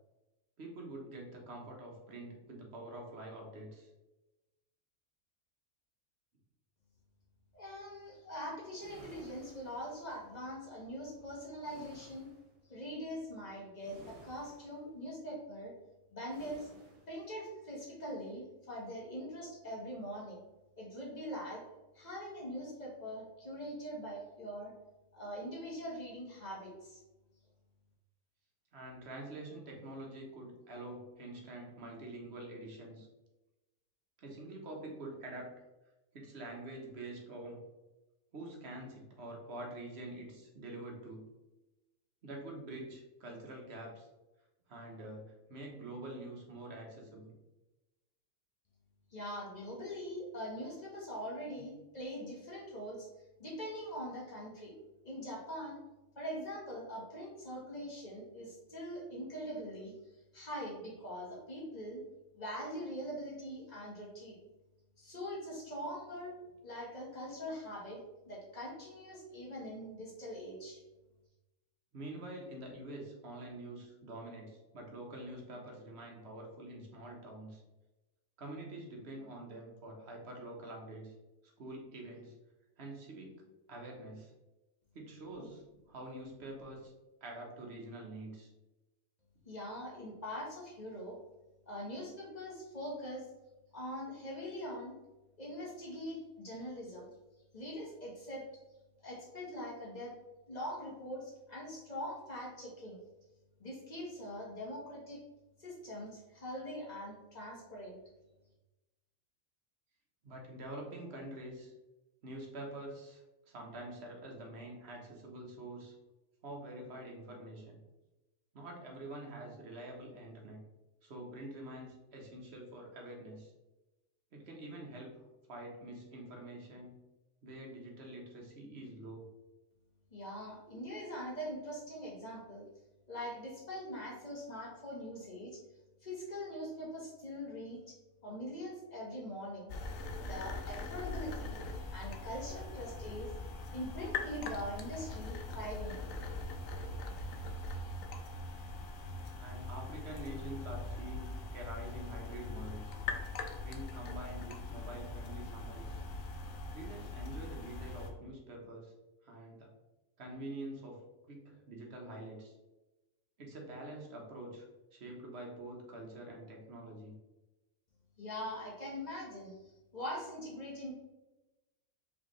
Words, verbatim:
People would get the comfort of print with the power of live updates. Um, artificial intelligence will also advance a news personalization. Readers might get the costume newspaper bundles printed specifically for their interest every morning. It would be like having a newspaper curated by your uh, individual reading habits. And translation technology could allow instant multilingual editions. A single copy could adapt its language based on who scans it or what region it's delivered to. That would bridge cultural gaps and uh, make global news more accessible. Yeah, globally, uh, newspapers already play different roles depending on the country. In Japan, for example, a print circulation is still incredibly high because the people value reliability and routine. So it's a stronger, like a cultural habit that continues even in digital age. Meanwhile, in the U S, online news dominates, but local newspapers remain powerful in small towns. Communities depend on them for hyper-local updates, school events, and civic awareness. It shows how newspapers adapt to regional needs. Yeah, in parts of Europe, uh, newspapers focus on heavily on investigate journalism. Leaders accept expect like a depth, long reports, and strong fact checking. This keeps our democratic systems healthy and transparent. But in developing countries, newspapers sometimes serve as the main accessible source for verified information. Not everyone has reliable internet, so print remains essential for awareness. It can even help fight misinformation where digital literacy is low. Yeah, India is another interesting example. Like, despite massive smartphone usage, physical newspapers still reach uh, millions every morning. The affordability and cultural prestige in print keep the industry thriving. And African nations are seeing a rise in hybrid models. Print combined with mobile friendly summaries. Readers enjoy the detail of newspapers and the convenience of quick digital highlights. It's a balanced approach shaped by both culture and technology. Yeah, I can imagine voice integrating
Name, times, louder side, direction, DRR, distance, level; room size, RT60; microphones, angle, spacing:
voice 1, 0.6-3.9 28.7-33.1 34.2-35.5 36.1-37.6 38.3-41.2 42.2-44.1 44.7-47.4 51.6-51.7 71.9-77.6 78.4-81.1 81.6-82.3 82.8-83.4 83.7-84.3 84.9-86.9 87.2-88.5 110.2-111.7 112.2-115.9 116.4-117.8 118.5-120.6 121.0-123.5 124.3-126.9 127.4-129.3 149.4-152.9 153.6-156.1 156.7-158.9 159.2-159.7 160.2-161.0 161.3-162.5 163.4-164.6 164.9-167.1, right 1 dB, 50° right, 0 dB, 1.2 m, -46 dB
voice 2, 7.5-12.3 12.7-15.7 16.1-16.7 17.1-20.4 20.8-21.6 21.9-24.7 25.1-27.0 49.1-53.1 53.4-54.7 55.0-55.8 56.1-59.9 60.3-62.0 62.3-64.4 65.0-70.8 85.4-85.5 89.4-91.2 91.7-93.2 93.7-94.9 95.4-97.1 97.5-98.5 99.0-100.1 100.5-103.0 103.6-105.2 105.6-108.0 130.1-132.6 133.1-135.6 136.0-138.0 138.2-139.7 140.2-141.6 141.9-143.3 143.7-146.0 168.2-170.9, equal, 30° left, -3 dB, 1.3 m, -43 dB
sound 1, 8.7-10.3 11.6-12.6 13.8-14.9 16.3-17.2, right 1 dB, 80° right, 1.4 m, -57 dB
sound 2, 139.7-158.1, left 3 dB, 75° left, 1.0 m, -41 dB
4.7 x 3.6 x 3.0 m, 1.0 s
omnidirectional pair, 1.4 m